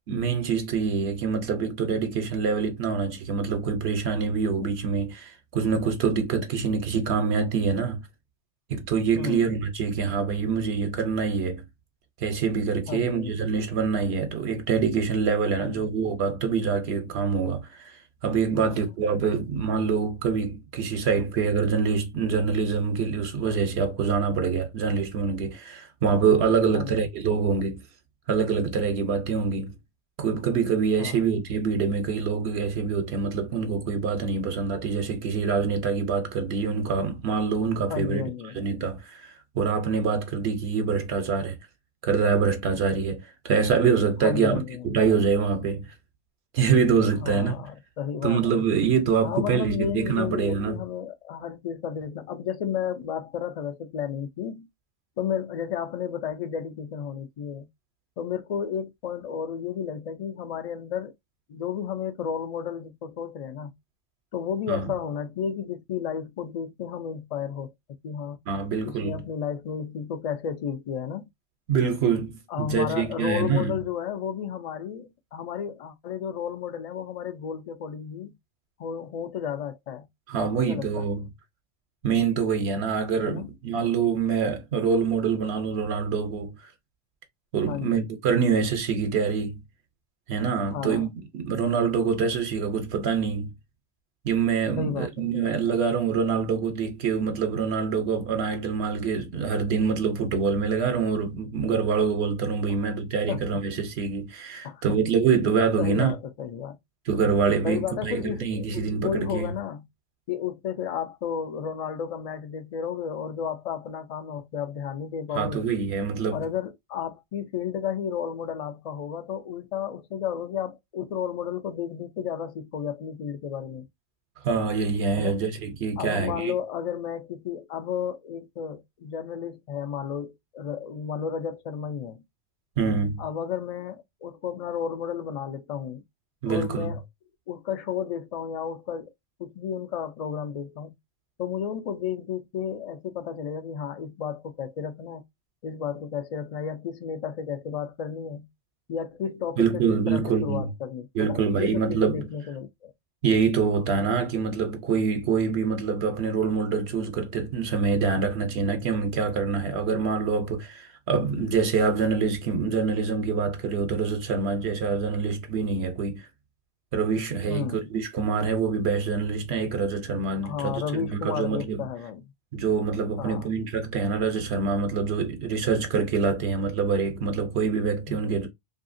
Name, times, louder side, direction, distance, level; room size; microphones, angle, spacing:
voice 1, 0.1-8.0 8.7-11.6 12.2-27.8 28.3-29.7 30.2-38.3 38.5-41.6 42.0-45.9 46.5-47.6 48.2-50.8 64.7-64.9 68.5-69.2 71.7-73.8 80.3-81.3 82.0-86.7 87.5-89.6 90.3-91.1 91.3-93.5 94.2-106.1 107.1-109.5 115.4-116.4 124.4-126.5 132.8-133.2 136.4-136.9 149.6-150.7 151.1-152.3 153.2-166.3 166.9-171.9 172.5-178.5, right 5 dB, 70° right, 0.9 m, -25 dB
voice 2, 9.1-9.6 12.9-13.5 15.6-15.9 18.5-18.8 26.7-27.0 31.0-31.2 37.9-38.6 44.2-44.9 47.2-48.6 49.2-54.7 55.2-57.7 58.2-61.1 61.5-63.7 64.3-67.7 68.0-68.4 68.8-71.3 72.5-78.3 78.8-80.1 80.4-81.1 83.2-83.5 87.7-88.0 90.7-91.1 94.8-95.6 102.7-102.8 103.3-103.6 104.6-105.0 105.8-106.8 107.6-109.9 110.3-115.6 116.3-123.8 125.2-125.4 126.0-132.2 133.2-136.0 136.5-137.0 137.5-139.1 139.4-140.9 141.4-145.2 145.6-148.5 148.9-152.9 167.5-167.9 170.4-172.2 173.2-173.5 178.1-178.4, left 8 dB, 65° left, 0.3 m, -32 dB
2.7 x 2.6 x 2.4 m
omnidirectional pair, 1.1 m